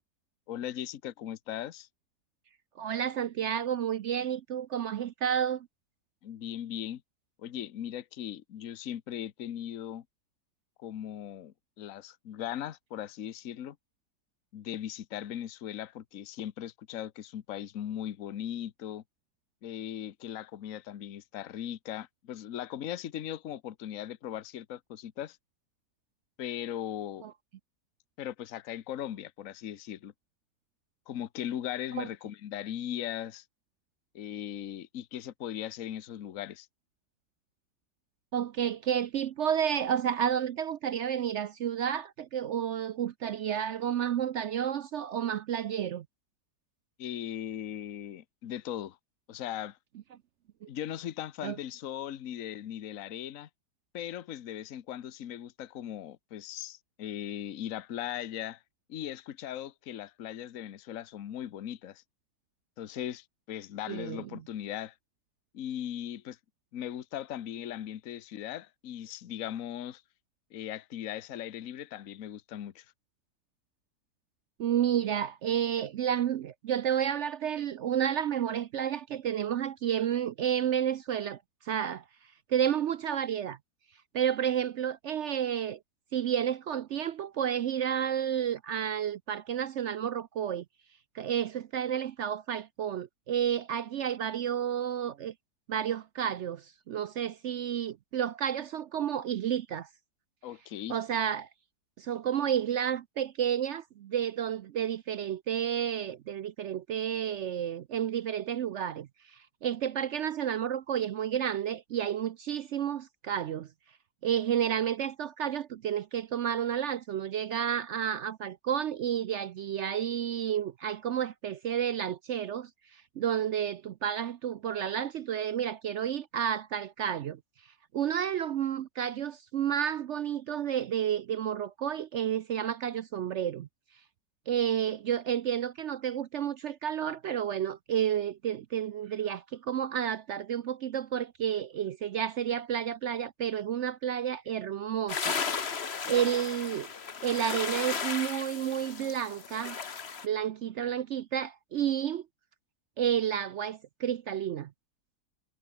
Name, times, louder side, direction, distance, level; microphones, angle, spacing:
voice 1, 0.5-1.9 6.2-7.0 7.4-10.0 10.8-13.8 14.5-19.0 19.6-25.4 26.4-27.2 28.2-30.1 31.1-33.4 34.1-36.7 47.0-49.0 49.3-49.8 50.7-53.5 53.9-58.6 58.9-62.0 62.8-64.9 65.5-66.4 66.7-70.0 70.5-72.9 100.4-101.0, left 11 dB, 55° left, 1.3 m, -38 dB
voice 2, 2.8-5.7 27.2-27.3 32.0-32.1 38.3-46.1 50.6-50.7 51.4-51.6 63.9-64.4 74.6-82.0 82.5-83.6 84.1-85.8 86.1-90.6 91.1-95.3 95.7-99.9 100.9-101.5 102.0-113.7 114.2-127.4 127.9-133.7 134.5-145.4 146.1-146.9 147.2-149.8 150.2-152.2 153.0-154.7, right 9 dB, 70° right, 0.7 m, -31 dB
sound 1, 145.1-150.3, left 6 dB, 40° left, 1.5 m, -35 dB
omnidirectional pair, 1.8 m